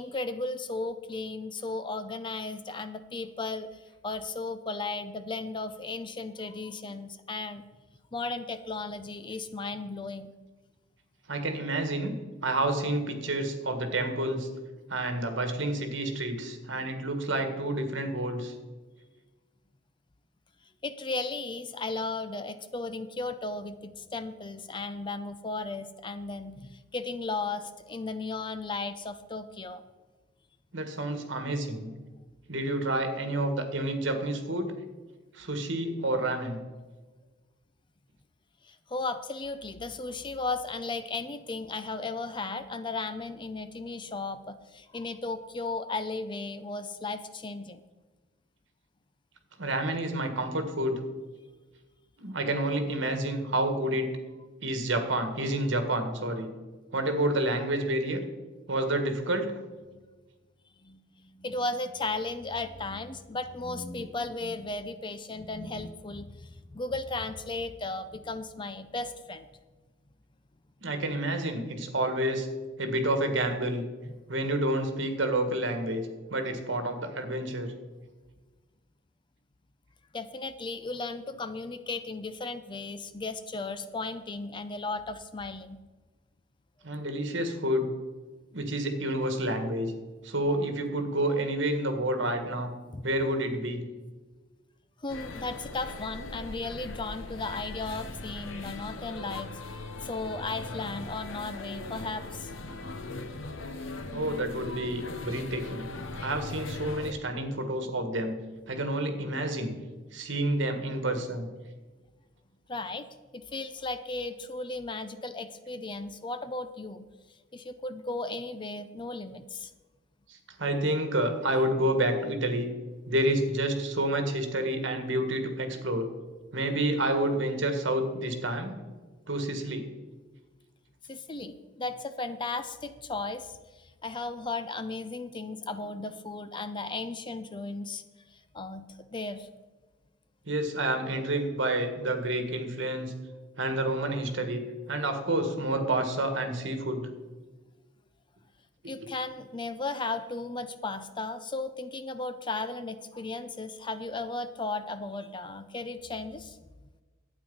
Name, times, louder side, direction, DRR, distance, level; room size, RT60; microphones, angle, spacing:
voice 1, 0.0-7.7 8.1-10.3 20.8-29.8 38.6-47.8 59.9-60.0 60.8-69.5 74.1-74.2 80.1-85.8 92.9-93.1 95.0-102.5 112.7-113.1 113.3-117.0 117.5-119.7 131.1-138.0 138.3-139.5 148.8-156.6, left 3 dB, 25° left, 11 dB, 0.5 m, -35 dB
voice 2, 11.3-12.1 12.4-14.5 14.9-18.5 30.7-31.9 32.5-34.7 35.3-36.6 49.6-51.0 52.2-54.1 54.6-56.5 56.9-58.2 58.7-59.5 70.8-72.5 72.8-73.8 74.3-77.7 86.8-87.9 88.5-89.9 90.2-92.7 93.0-93.8 104.1-105.9 106.2-108.4 108.7-109.8 110.1-111.5 120.3-122.7 123.1-126.0 126.5-128.7 129.3-129.8 140.5-143.1 143.6-144.6 144.9-147.0 148.8-149.0, right 1 dB, 65° right, 7 dB, 1.7 m, -29 dB
sound 1, 95.1-107.1, left 2 dB, 80° left, 1.1 m, -39 dB
11.5 x 8.9 x 5.5 m, 1.3 s
head